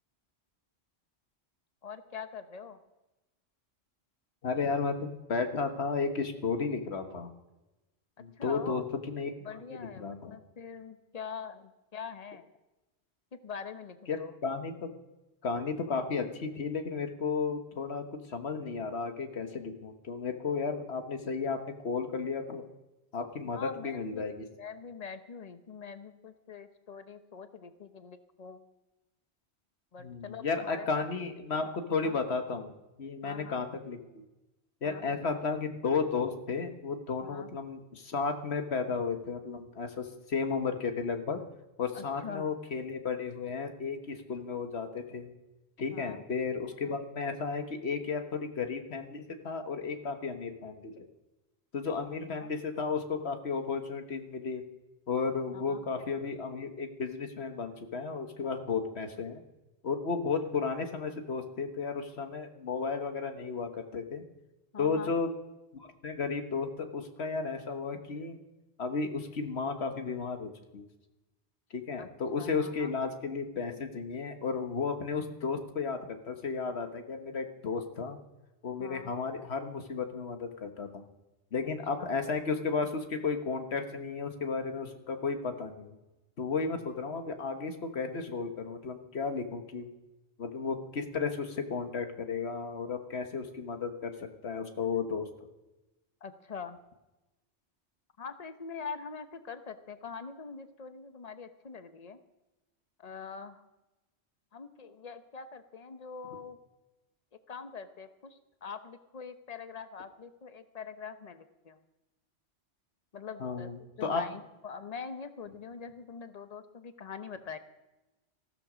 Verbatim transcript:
और क्या कर रहे हो? अरे यार मैं तो बैठा था, एक स्टोरी लिख रहा था। अच्छा। दो दोस्तों की मैं एक कहानी बढ़िया लिख है, रहा था। मतलब फिर क्या? क्या है? किस बारे में लिख रहे यार हो? कहानी तो कहानी तो काफी अच्छी थी, लेकिन मेरे को थोड़ा कुछ समझ नहीं आ रहा आगे कैसे लिखूं। तो मेरे को यार, आपने सही है, आपने कॉल कर लिया तो आपकी हाँ, मदद भी मैं मिल भी जाएगी। मैं भी बैठी हुई थी, मैं भी कुछ स्टोरी सोच रही थी कि लिखूं। बट चलो, हम्म, अब यार अ, तुम्हारे पास कहानी टॉपिक मैं है। आपको थोड़ी बताता हूँ कि हाँ मैंने हाँ। कहाँ तक लिखी। यार हाँ ऐसा था कि दो दोस्त थे। वो दोनों हाँ। मतलब साथ में पैदा हुए थे, मतलब ऐसा सेम उम्र के थे लगभग। और साथ में अच्छा। वो खेले बड़े हुए हैं, एक ही स्कूल में वो जाते थे। ठीक है, हाँ फिर उसके बाद में ऐसा है कि एक यार थोड़ी गरीब फैमिली से था और एक काफी अमीर फैमिली से। तो जो अमीर हाँ। फैमिली से था उसको काफी अपॉर्चुनिटीज मिली। और वो हाँ। काफी अभी अमीर एक बिजनेसमैन बन चुका है और उसके पास बहुत पैसे हैं। और वो बहुत पुराने समय से दोस्त थे, तो यार उस समय मोबाइल वगैरह नहीं हुआ करते थे। हाँ। तो हाँ। जो दोस्त है, गरीब दोस्त, उसका यार ऐसा हुआ कि अभी उसकी माँ काफी बीमार हो चुकी है। ठीक है, तो अच्छा। उसे हाँ उसके हाँ। इलाज के लिए पैसे चाहिए और वो अपने उस दोस्त को याद करता है। उसे याद आता है कि यार मेरा एक दोस्त था, वो मेरे हाँ। हमारे हर मुसीबत में मदद करता था। लेकिन अब ऐसा है कि उसके पास उसके कोई कॉन्टेक्ट नहीं है, उसके बारे में उसका कोई पता नहीं है। तो वही मैं सोच रहा हूँ अब आगे इसको कैसे सोल्व करूँ, मतलब क्या लिखूँ कि मतलब वो किस तरह से उससे कांटेक्ट करेगा और अब कैसे उसकी मदद कर सकता है उसका वो दोस्त। अच्छा। हाँ, तो इसमें यार हम ऐसे कर सकते हैं। कहानी तो मुझे, स्टोरी तो तुम्हारी अच्छी लग रही है। आ, हम के, या, क्या करते हैं, जो एक काम करते हैं, कुछ आप लिखो, एक पैराग्राफ आप लिखो, एक पैराग्राफ मैं लिखती हूँ। मतलब ज- हाँ, कुछ तो जो आप। लाइन। मैं ये सोच रही हूँ, जैसे तुमने दो दोस्तों की कहानी बताई,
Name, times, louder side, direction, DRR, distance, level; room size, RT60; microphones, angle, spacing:
voice 1, 1.8-2.8 8.2-8.9 9.4-12.4 13.3-14.3 23.5-28.6 29.9-31.1 32.0-32.2 33.2-33.7 34.8-35.2 37.2-37.5 41.9-42.5 45.9-46.2 46.8-47.0 52.4-52.5 55.5-55.8 64.7-65.1 72.0-72.1 72.3-72.9 78.8-79.1 81.6-82.1 96.2-96.8 98.2-102.2 103.0-103.6 104.5-106.6 107.5-111.8 113.1-113.7 114.0-117.6, left 6 dB, 40° left, 9 dB, 0.9 m, -44 dB
voice 2, 4.4-7.3 8.2-10.4 14.1-14.2 14.4-14.9 15.4-22.6 23.1-24.5 30.0-32.7 33.0-34.0 34.8-41.4 41.8-45.3 45.8-51.1 51.7-54.6 55.1-59.4 59.8-64.2 64.8-65.3 65.7-68.4 68.8-70.9 71.7-78.2 78.6-81.0 81.5-86.0 86.4-89.9 90.4-95.3 113.4-114.2, left 5 dB, 70° left, 6 dB, 1.5 m, -33 dB
15.0 x 13.0 x 5.0 m, 1.0 s
omnidirectional pair, 1.1 m